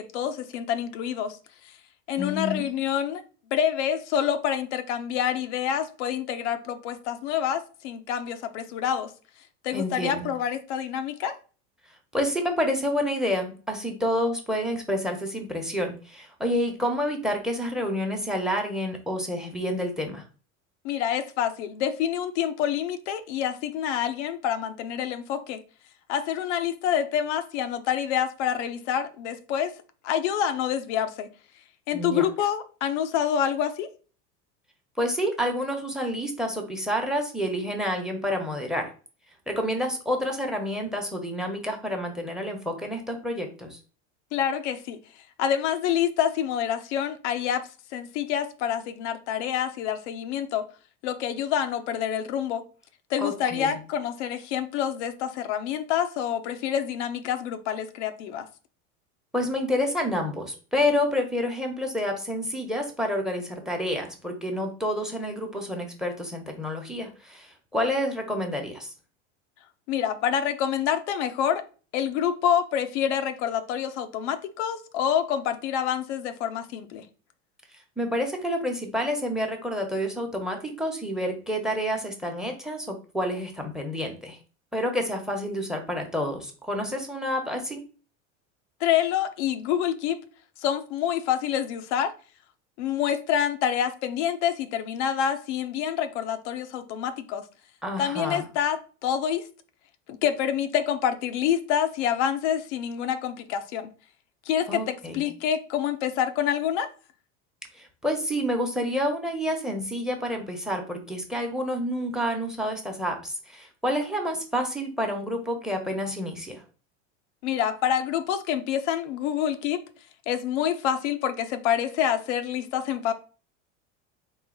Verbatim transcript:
todos se sientan incluidos. En una Mm, reunión breve, solo para intercambiar ideas, puede integrar propuestas nuevas sin cambios apresurados. ¿Te gustaría entiendo. probar esta dinámica? Pues sí me parece buena idea, así todos pueden expresarse sin presión. Oye, ¿y cómo evitar que esas reuniones se alarguen o se desvíen del tema? Mira, es fácil. Define un tiempo límite y asigna a alguien para mantener el enfoque. Hacer una lista de temas y anotar ideas para revisar después ayuda a no desviarse. ¿En tu Ya. grupo han usado algo así? Pues sí, algunos usan listas o pizarras y eligen a alguien para moderar. ¿Recomiendas otras herramientas o dinámicas para mantener el enfoque en estos proyectos? Claro que sí. Además de listas y moderación, hay apps sencillas para asignar tareas y dar seguimiento, lo que ayuda a no perder el rumbo. ¿Te Ok. gustaría conocer ejemplos de estas herramientas o prefieres dinámicas grupales creativas? Pues me interesan ambos, pero prefiero ejemplos de apps sencillas para organizar tareas, porque no todos en el grupo son expertos en tecnología. ¿Cuáles recomendarías? Mira, para recomendarte mejor, el grupo prefiere recordatorios automáticos o compartir avances de forma simple. Me parece que lo principal es enviar recordatorios automáticos y ver qué tareas están hechas o cuáles están pendientes. Pero que sea fácil de usar para todos. ¿Conoces una app así? Trello y Google Keep son muy fáciles de usar, muestran tareas pendientes y terminadas y envían recordatorios automáticos. También Ajá. está Todoist, que permite compartir listas y avances sin ninguna complicación. ¿Quieres que te Ok. explique cómo empezar con alguna? Pues sí, me gustaría una guía sencilla para empezar, porque es que algunos nunca han usado estas apps. ¿Cuál es la más fácil para un grupo que apenas inicia? Mira, para grupos que empiezan, Google Keep es muy fácil porque se parece a hacer listas en papel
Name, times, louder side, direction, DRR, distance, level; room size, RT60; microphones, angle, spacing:
voice 1, 0.0-1.4 1.6-1.7 2.1-3.2 3.5-9.1 9.6-11.4 20.8-25.6 26.1-29.7 30.0-31.3 31.9-33.9 44.3-45.0 45.4-50.7 51.0-52.6 53.1-58.5 69.9-71.6 71.9-77.0 88.8-90.2 90.6-92.1 92.8-97.4 98.0-99.4 100.2-103.9 104.5-106.9 117.4-119.8 120.3-123.1, left 9 dB, 70° left, 8 dB, 0.7 m, -27 dB
voice 2, 2.2-2.6 9.7-10.3 12.1-20.2 31.9-32.3 35.0-38.9 39.5-43.8 53.2-53.7 59.3-68.9 78.0-84.4 84.7-87.8 97.8-98.5 104.7-105.2 107.7-116.6, equal, ahead, 4 dB, 1.1 m, -29 dB
3.9 x 2.7 x 3.9 m, 0.36 s
supercardioid pair, 100°, 36 cm